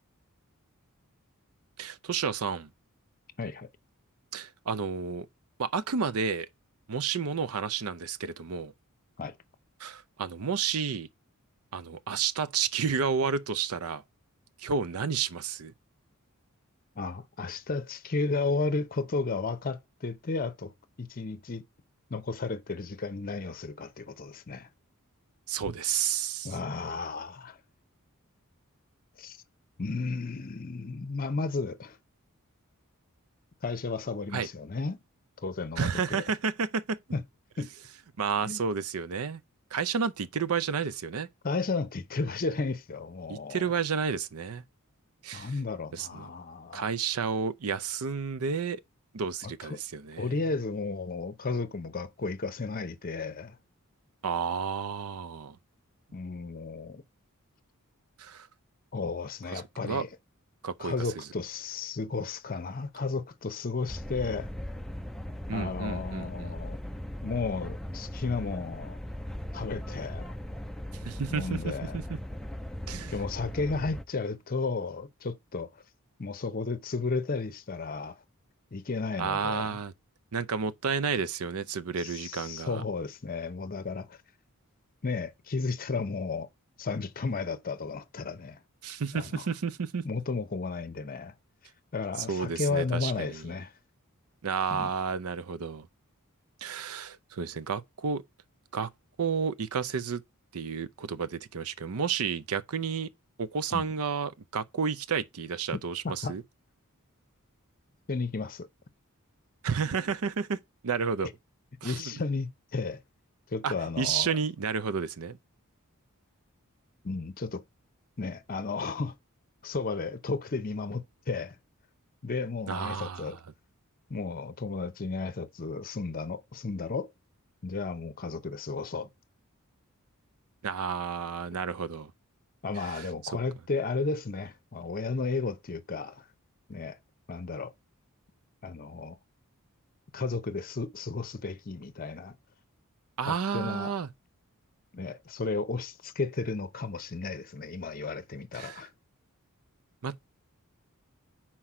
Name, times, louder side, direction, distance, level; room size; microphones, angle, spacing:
voice 1, 1.8-2.7 4.3-5.3 5.6-6.5 6.9-8.7 9.8-11.1 11.7-14.0 14.6-15.7 25.5-26.6 34.3-34.5 35.8-37.0 38.2-39.4 39.7-41.3 43.3-44.6 45.2-45.5 45.9-46.3 46.7-48.8 49.1-50.3 54.2-55.6 58.2-58.5 59.5-60.0 60.6-61.3 65.5-66.5 71.0-72.2 72.9-73.1 79.2-79.9 80.3-82.8 88.8-90.0 92.2-93.4 94.4-95.9 96.6-98.2 98.7-98.9 99.2-100.2 100.5-103.1 103.4-106.4 109.6-110.6 110.8-111.3 111.8-112.0 113.6-115.4 122.7-123.4 130.6-132.1 132.8-133.1 143.2-144.1 148.5-148.8 150.0-150.2, right 6 dB, 70° right, 0.6 m, -31 dB
voice 2, 3.4-3.7 9.2-9.4 17.0-20.7 21.0-21.7 22.1-24.7 26.4-27.6 29.2-29.4 29.8-32.0 33.6-35.0 35.4-36.2 37.1-37.2 37.6-37.7 38.5-38.6 41.4-43.7 45.3-46.9 49.4-49.8 50.2-53.6 56.1-57.0 58.9-60.1 60.8-64.5 65.5-66.8 67.2-69.0 69.5-70.3 71.3-72.0 73.1-75.7 76.2-78.2 78.7-79.8 82.0-84.2 85.0-86.5 86.8-88.6 89.1-89.4 90.0-91.3 91.9-93.7 94.7-94.9 103.7-103.8 106.0-106.3 108.1-108.7 111.8-113.0 113.5-114.4 117.0-117.6 118.2-119.2 119.6-121.6 122.2-123.4 124.1-127.1 127.6-129.1 132.6-136.2 136.7-137.0 137.3-137.7 138.6-139.2 140.1-142.4 143.2-143.9 144.9-148.9, left 4 dB, 40° left, 0.7 m, -33 dB
sound 1, 63.9-74.0, equal, ahead, 0.4 m, -38 dB
5.8 x 4.5 x 4.8 m
head